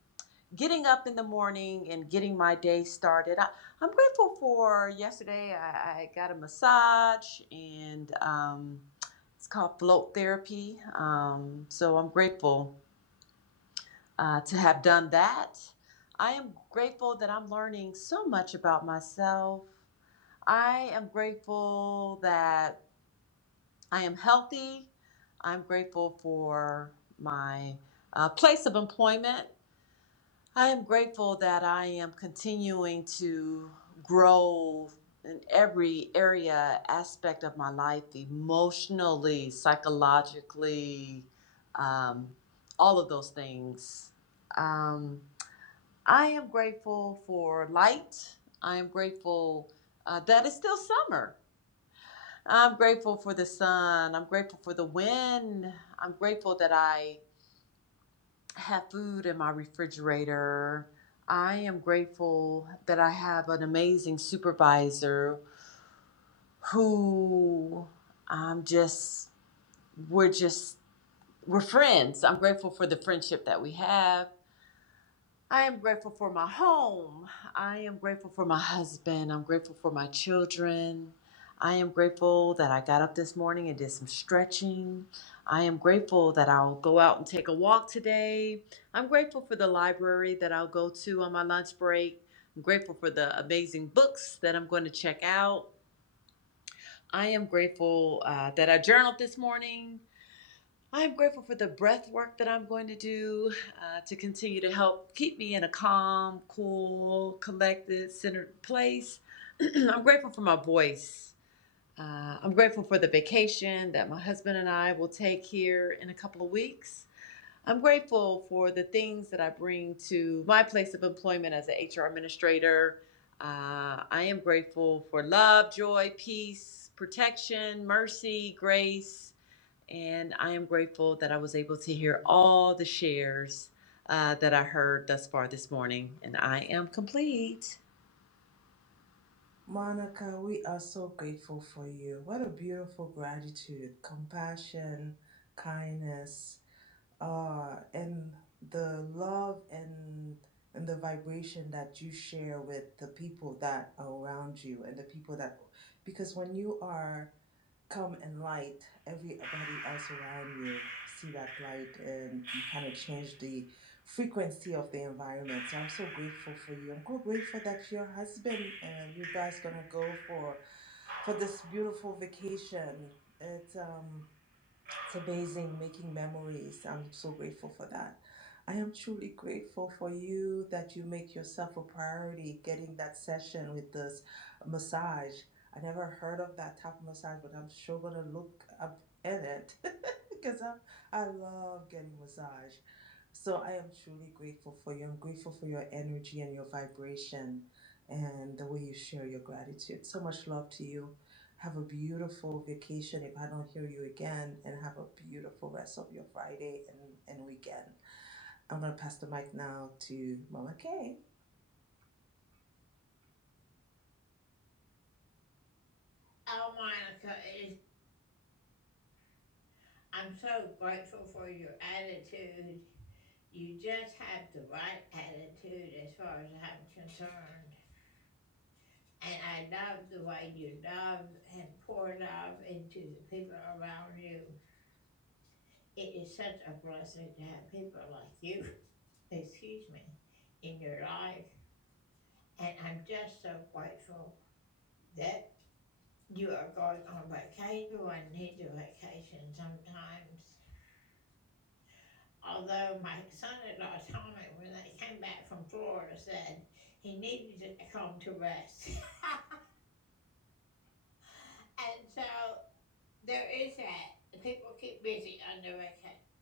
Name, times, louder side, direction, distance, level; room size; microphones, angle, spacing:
voice 1, 0.5-8.8 9.5-12.7 14.2-15.7 16.2-19.6 20.5-22.7 23.9-24.8 25.4-26.9 27.2-27.8 28.2-29.5 30.6-34.9 35.2-41.2 41.7-42.3 42.8-44.0 44.5-45.2 46.1-48.3 48.6-49.6 50.1-51.3 52.0-57.2 58.6-60.8 61.3-65.7 66.6-67.9 68.3-69.2 70.0-70.7 71.5-74.3 75.5-81.1 81.4-88.6 88.9-92.1 92.6-95.6 96.8-100.0 100.9-111.1 112.0-116.9 117.2-117.4 117.7-122.9 123.4-126.6 127.0-129.3 129.9-133.6 134.1-137.8, left 7 dB, 75° left, 0.3 m, -28 dB
voice 2, 139.7-150.4 150.7-157.3 157.9-173.1 173.4-174.2 175.1-188.9 189.2-211.2, right 2 dB, 25° right, 0.6 m, -41 dB
Clapping schnippsen + coughing in stairwelll acoustics, 159.4-163.5 164.6-164.7 165.4-168.1 168.5-170.7 171.0-173.1 173.4-173.5 174.2-174.3 174.8-176.2 176.4-177.0, right 2 dB, 40° right, 1.1 m, -46 dB
voice 3, 216.5-217.7 219.8-222.8 223.1-228.1 228.9-234.6 236.0-238.7 239.3-241.5 242.6-244.3 245.1-245.4 246.3-251.1 251.9-259.7 261.2-262.6 263.2-266.2, left 3 dB, 60° left, 0.9 m, -43 dB
3.3 x 2.6 x 3.4 m
head